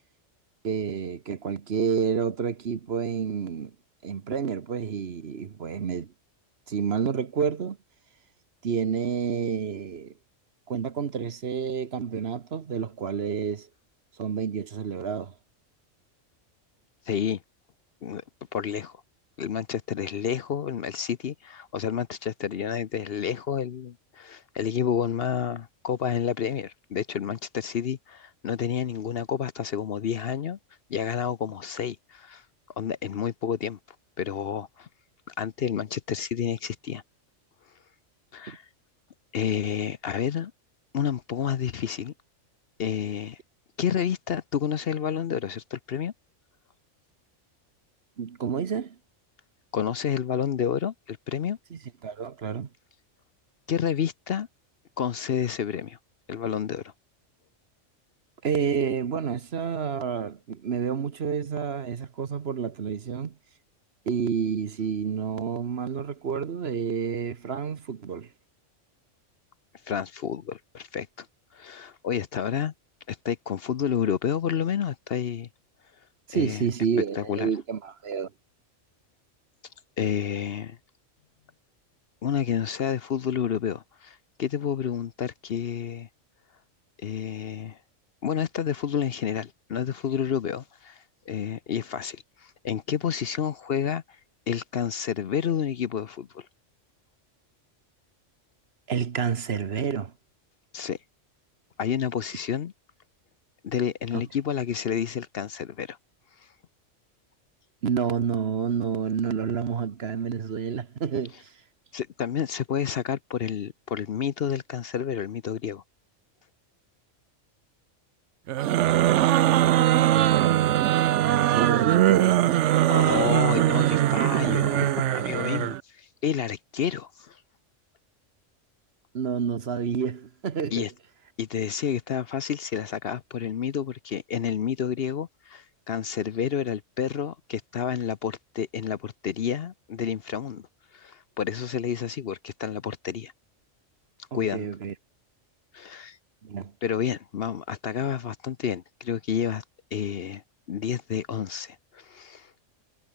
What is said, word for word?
que, que cualquier otro equipo en, en Premier, pues, y, y, pues, me, si mal no recuerdo, tiene, cuenta con trece campeonatos, de los cuales son veintiocho celebrados. Sí, por lejos. El Manchester es lejos, el, el City, o sea, el Manchester United es lejos el, el equipo con más copas en la Premier. De hecho, el Manchester City no tenía ninguna copa hasta hace como diez años y ha ganado como seis en muy poco tiempo. Pero antes el Manchester City no existía. Eh, a ver, una un poco más difícil. Eh, ¿Qué revista? ¿Tú conoces el Balón de Oro, cierto? El premio. ¿Cómo dice? ¿Conoces el Balón de Oro, el premio? Sí, sí, claro, claro. ¿Qué revista concede ese premio, el Balón de Oro? Eh, bueno, esa, me veo mucho esa, esas cosas por la televisión y si no mal no recuerdo, eh, France Football. France Football, perfecto. Oye, hasta ahora estáis con fútbol europeo por lo menos, estáis Sí, eh, sí, sí, es espectacular. el que más veo. Eh, una que no sea de fútbol europeo. ¿Qué te puedo preguntar que... eh, bueno, esta es de fútbol en general, no es de fútbol europeo, eh, y es fácil. ¿En qué posición juega el cancerbero de un equipo de fútbol? El cancerbero. Sí, hay una posición de- en el No, equipo a la que se le dice el cancerbero. no, no, no, no lo hablamos acá en Venezuela. Se- también se puede sacar por el, por el mito del cancerbero, el mito griego. ¡Ay, no, qué fallo! Amigo mío, el arquero. No, no sabía. Y, es- y te decía que estaba fácil si la sacabas por el mito, porque en el mito griego, Cancerbero era el perro que estaba en la, porte- en la portería del inframundo. Por eso se le dice así, porque está en la portería, Ok, cuidando. ok. Ya. Pero bien, vamos, hasta acá vas bastante bien. Creo que llevas eh, diez de once.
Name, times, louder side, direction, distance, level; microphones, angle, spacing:
voice 1, 0.6-3.7 4.0-6.1 6.7-7.8 8.6-10.1 10.7-13.7 14.2-15.3 38.5-38.6 48.2-49.0 51.7-52.7 58.4-63.3 64.1-68.3 76.3-78.3 98.9-100.1 104.1-104.2 107.8-111.5 120.1-122.4 129.1-130.9 144.3-144.9 146.4-146.7, right 6 dB, 55° right, 1.3 m, -29 dB
voice 2, 17.1-17.4 18.0-18.2 18.5-19.0 19.4-30.6 30.9-32.4 32.8-33.8 34.2-34.9 35.4-37.0 38.3-38.6 39.3-40.5 40.9-42.1 42.8-43.4 43.8-46.1 49.7-51.6 53.7-54.5 55.0-56.0 56.3-56.9 69.9-71.3 71.5-72.7 73.1-75.5 76.3-76.7 77.1-77.5 80.0-80.8 82.2-86.1 87.0-87.8 88.2-94.0 94.5-96.5 100.7-101.0 101.8-102.7 103.6-106.0 111.9-115.8 122.9-127.4 130.7-130.9 131.4-140.6 140.9-143.3 144.3-144.7 145.7-146.2 146.8-149.6 149.9-150.4 150.7-152.5, left 8 dB, 55° left, 0.9 m, -30 dB
sound 1, 118.5-125.8, right 13 dB, 70° right, 0.9 m, -21 dB
omnidirectional pair, 1.3 m